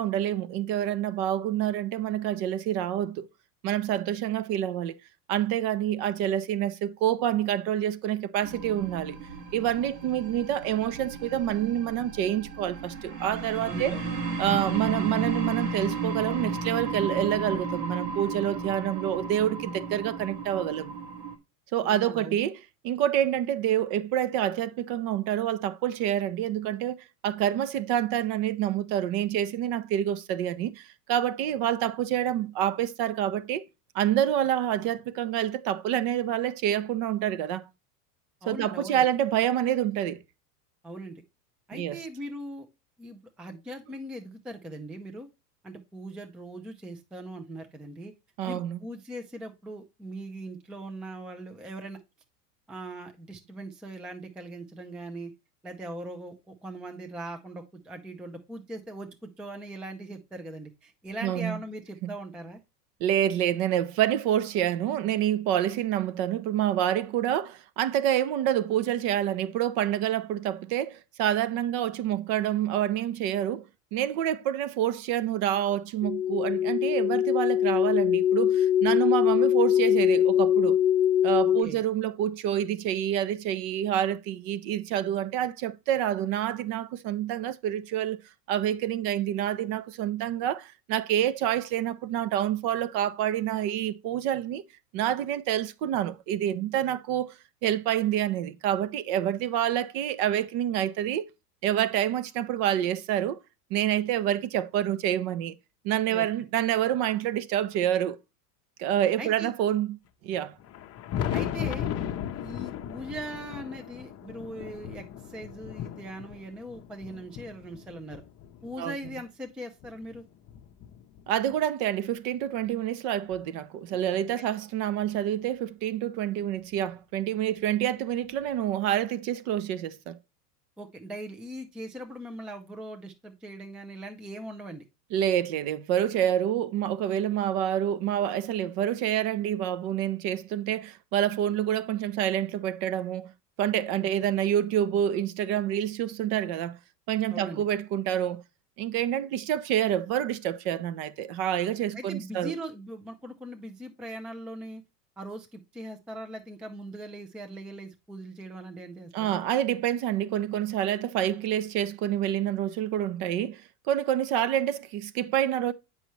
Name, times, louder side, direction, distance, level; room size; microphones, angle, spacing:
voice 1, 0.0-3.3 3.6-5.0 5.3-9.2 9.5-14.0 14.4-20.9 21.7-22.6 22.8-33.6 33.9-37.7 38.5-40.2 41.7-42.0 48.4-48.8 61.2-61.6 62.0-62.1 63.0-73.7 73.9-80.8 81.2-88.2 88.5-94.6 94.9-101.3 101.6-103.4 103.7-105.5 105.8-108.2 108.8-110.0 110.2-110.6 118.8-118.9 121.3-130.2 135.1-143.3 143.6-146.8 147.1-148.4 148.8-152.5 159.1-163.6 163.9-165.7, right 11 dB, 45° right, 0.7 m, -27 dB
sound 1, 8.4-21.4, right 4 dB, 80° right, 1.9 m, -34 dB
voice 2, 13.6-14.1 21.8-22.4 38.4-39.1 40.8-41.2 41.7-42.7 43.0-45.3 45.6-48.1 48.5-52.0 52.7-55.3 55.6-62.6 81.5-81.8 106.1-106.3 109.2-109.5 111.3-111.9 112.4-118.2 118.6-120.2 124.4-124.5 130.8-134.8 144.0-144.1 147.3-147.6 151.9-154.8 155.2-159.4, right 1 dB, ahead, 0.3 m, -40 dB
sound 2, 76.0-81.6, left 10 dB, 85° left, 0.6 m, -23 dB
Thunder, 110.6-119.2 119.8-121.5 122.7-122.8 123.3-123.4 125.3-125.4 126.7-126.8 128.4-128.5, left 10 dB, 30° left, 0.7 m, -36 dB
8.0 x 5.6 x 3.0 m
hypercardioid pair, 100°, 49 cm